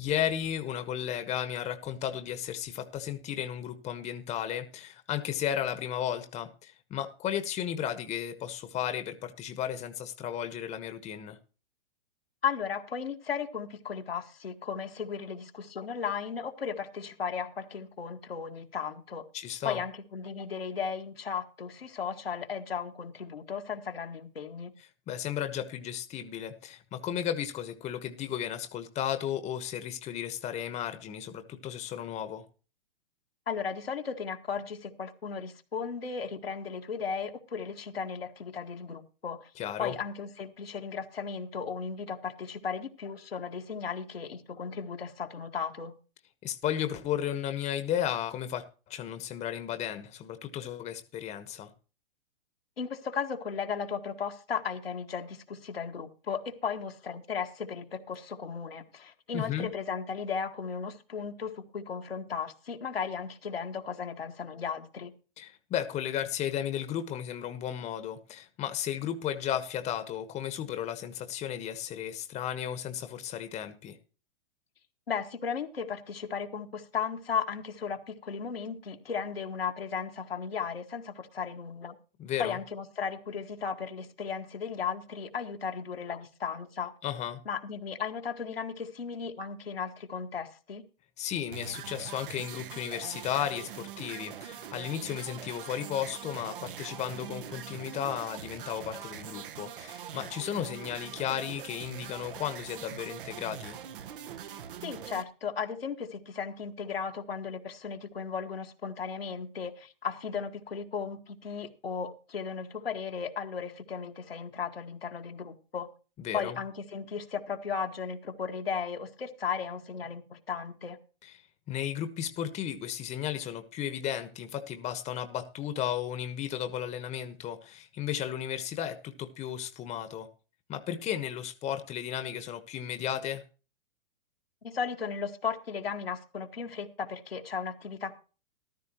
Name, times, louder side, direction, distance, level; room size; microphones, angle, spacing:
voice 1, 0.0-11.4 19.3-19.8 25.1-32.4 39.6-39.9 46.4-51.7 59.3-59.7 65.4-74.0 82.2-82.6 87.0-87.4 91.2-103.8 116.2-116.6 121.2-121.3 121.7-130.3 130.7-133.4, left 10 dB, 25° left, 1.2 m, -34 dB
voice 2, 12.4-19.3 19.6-24.7 33.5-39.5 39.8-46.0 52.8-65.1 75.1-82.0 82.4-86.9 87.5-90.8 104.8-115.9 116.3-121.0 134.6-138.2, left 6 dB, 80° left, 1.8 m, -35 dB
sound 1, 91.5-105.2, right 9 dB, 65° right, 1.1 m, -43 dB
14.0 x 12.5 x 3.0 m
hypercardioid pair, 120°, 29 cm